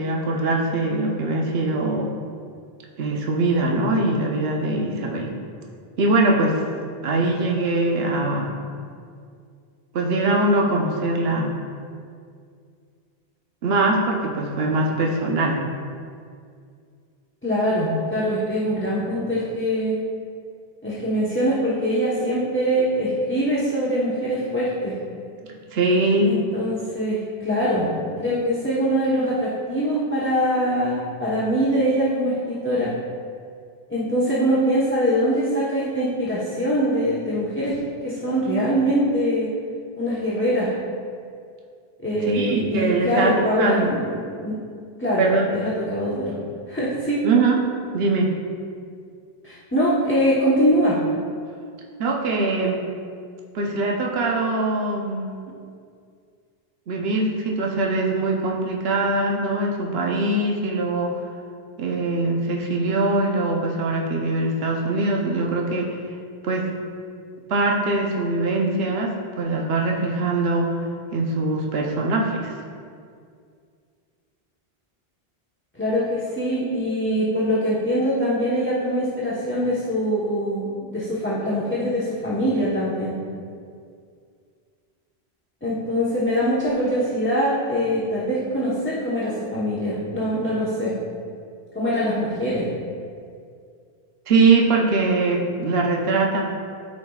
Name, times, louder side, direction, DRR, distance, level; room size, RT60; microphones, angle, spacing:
voice 1, 0.0-2.1 3.0-5.3 6.0-6.6 7.0-8.6 9.9-11.6 13.6-15.6 25.7-26.4 42.3-43.9 45.2-45.5 47.2-47.6 47.9-48.4 52.0-52.8 53.5-55.4 56.9-61.1 61.8-66.0 66.4-66.7 67.5-70.7 71.1-72.5 94.3-96.4, right 2 dB, 70° right, -1 dB, 1.0 m, -22 dB
voice 2, 17.4-20.0 20.8-24.9 26.2-32.9 33.9-39.5 40.0-40.7 42.0-44.0 44.4-44.5 45.0-45.2 45.5-46.3 46.7-47.2 49.4-51.0 75.7-83.1 85.6-90.9 91.7-92.6, equal, 10° left, -9 dB, 1.0 m, -23 dB
12.5 x 5.1 x 2.4 m, 2.2 s
omnidirectional pair, 1.1 m